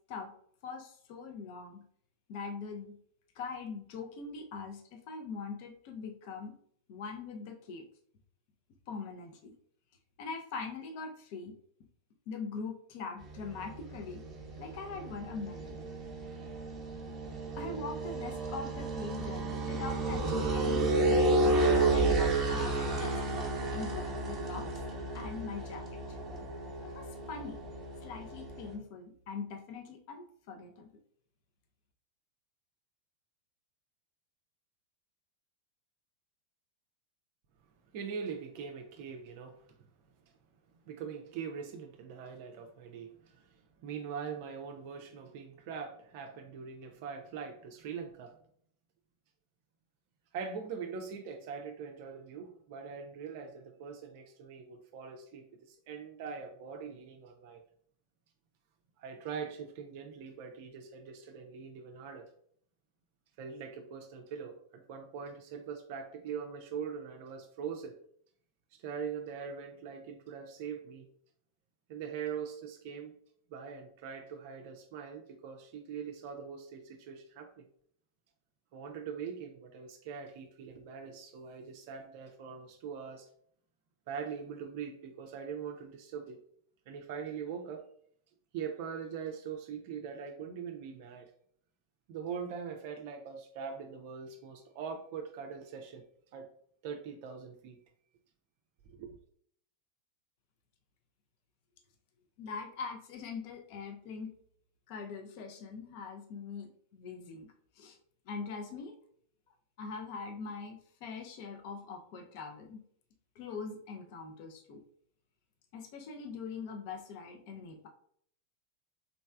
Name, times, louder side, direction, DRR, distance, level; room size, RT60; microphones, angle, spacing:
voice 1, 0.6-1.8 2.3-3.0 3.4-6.5 6.9-7.8 8.9-9.5 10.2-11.5 12.3-14.2 14.6-15.8 17.6-23.2 23.7-24.7 25.1-26.2 26.8-27.6 28.0-30.9 102.4-104.3 104.9-107.5 107.8-108.0 108.3-108.9 109.8-112.8 113.4-114.8 115.7-117.9, left 4 dB, 45° left, 3 dB, 0.6 m, -42 dB
sound 1, 13.2-28.8, right 2 dB, 25° right, 1.0 m, -32 dB
voice 2, 37.9-39.7 40.9-48.4 50.3-57.6 59.0-62.3 63.4-67.9 68.7-71.1 71.9-73.2 73.5-77.6 78.7-83.3 84.1-86.4 86.9-87.8 88.5-91.3 92.1-96.1 96.3-96.5 96.8-97.8 98.9-99.1, right 6 dB, 45° right, 4 dB, 0.4 m, -42 dB
3.9 x 3.2 x 2.3 m, 0.62 s
figure-of-eight pair, 90°, 0 cm